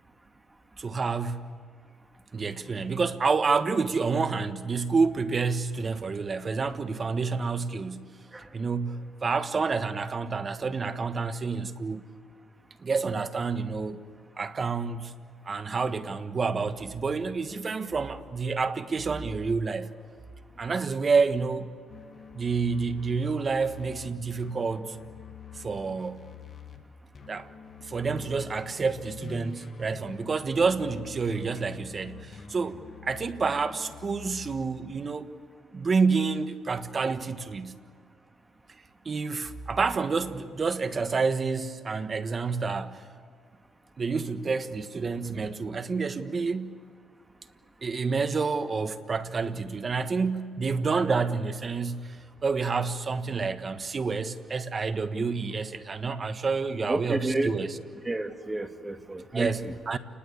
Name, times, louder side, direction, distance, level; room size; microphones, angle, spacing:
voice 1, 0.8-1.4 2.3-8.1 8.5-12.0 12.8-14.0 14.4-15.1 15.4-19.9 20.6-21.7 22.3-25.0 25.5-26.3 27.3-27.5 27.8-35.3 35.7-37.8 39.0-43.0 44.0-46.8 47.8-57.7 59.3-60.0, right 4 dB, 35° right, 1.4 m, -28 dB
sound 1, 21.9-26.8 27.1-34.7, left 7 dB, 45° left, 2.0 m, -46 dB
voice 2, 56.9-57.6 58.0-59.7, right 2 dB, 20° right, 2.0 m, -31 dB
29.5 x 20.0 x 8.6 m
cardioid pair, 90°, 0 cm